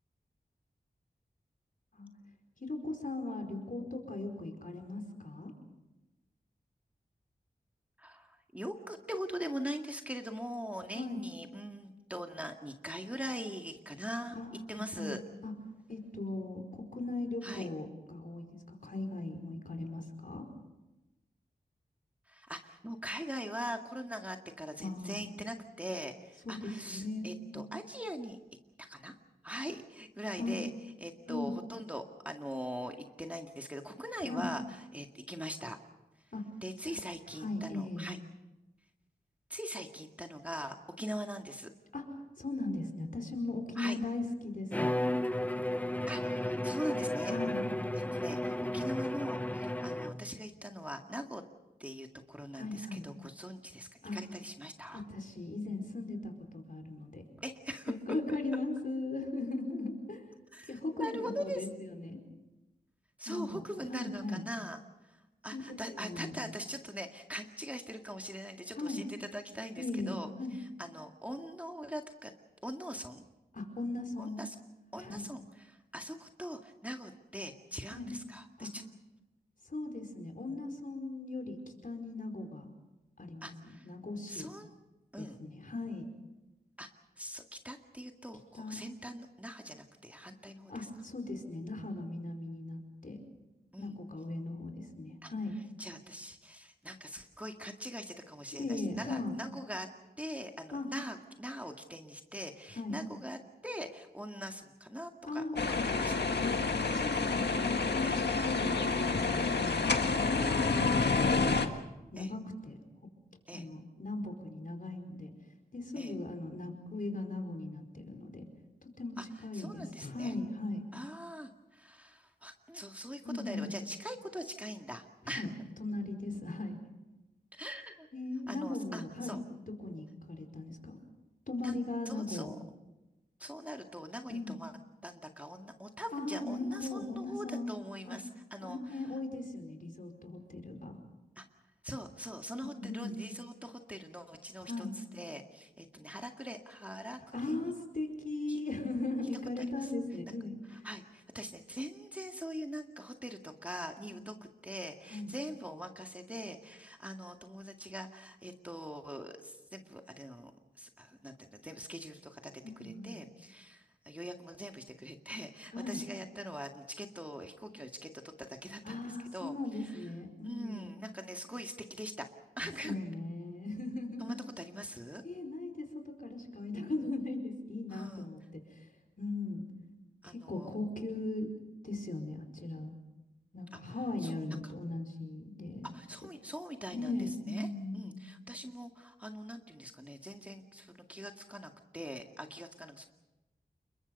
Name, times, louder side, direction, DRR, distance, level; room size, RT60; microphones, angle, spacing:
voice 1, 2.6-5.5 10.9-11.2 14.3-14.5 15.0-15.2 15.4-15.5 15.9-20.5 24.8-25.3 26.4-27.7 30.4-30.6 31.3-31.5 34.3-34.5 36.3-36.4 37.4-38.1 41.9-42.0 42.4-44.9 47.3-47.6 52.5-53.1 54.0-54.1 55.1-57.2 57.9-60.3 60.7-62.2 63.3-63.6 63.9-64.4 65.5-66.4 68.7-69.0 69.8-70.6 73.5-74.4 75.0-75.3 77.9-78.1 78.6-78.7 79.6-81.6 81.8-82.6 83.2-84.5 85.2-86.1 88.5-88.8 90.7-93.2 93.8-95.6 98.5-99.3 100.7-100.9 102.8-102.9 105.2-105.7 106.4-106.5 106.9-111.5 112.1-112.7 113.5-115.3 115.7-118.4 119.0-119.2 119.4-120.8 123.2-123.8 125.3-125.5 125.8-126.7 128.1-129.4 129.8-131.0 131.5-132.5 134.3-134.6 136.1-137.6 138.1-138.2 138.6-140.9 142.8-143.2 144.6-144.9 147.3-150.6 154.1-154.2 155.1-155.3 162.6-163.2 165.7-166.1 168.8-170.9 172.6-174.4 175.2-178.9 179.2-179.6 180.2-181.5 181.8-182.9 183.5-185.8 186.9-188.2, left 2 dB, 55° left, 4 dB, 4.8 m, -38 dB
voice 2, 8.0-14.4 14.7-15.2 17.4-17.7 22.3-28.4 28.8-29.2 29.4-30.7 31.0-35.8 36.6-38.2 39.5-41.7 43.8-44.0 46.1-47.4 47.9-51.4 51.8-55.0 57.4-57.9 58.3-58.4 60.5-61.7 63.2-72.3 72.6-73.2 74.2-74.6 74.9-78.8 83.4-83.9 84.3-84.7 85.1-85.4 86.8-86.9 87.2-90.7 93.7-94.0 95.2-95.3 95.8-99.9 100.2-106.3 108.0-108.2 112.2-112.3 113.5-113.7 116.0-116.1 119.2-119.3 119.5-120.4 120.9-125.5 127.5-128.1 128.5-129.4 131.6-132.6 133.4-134.7 135.0-139.2 141.4-141.5 141.8-147.6 148.5-148.6 149.6-149.9 150.7-170.1 170.4-172.3 172.6-173.0 174.2-175.2 177.9-178.3 180.2-180.7 183.7-184.3 184.6-184.7 185.9-193.1, equal, 10° right, 3 dB, 2.0 m, -43 dB
Bowed string instrument, 44.7-50.4, left 1 dB, 10° left, 0.7 m, -34 dB
sound 1, 105.6-111.7, left 4 dB, 85° left, 1.7 m, -29 dB
29.0 x 22.5 x 5.4 m, 1.0 s
wide cardioid pair, 60°, 17 cm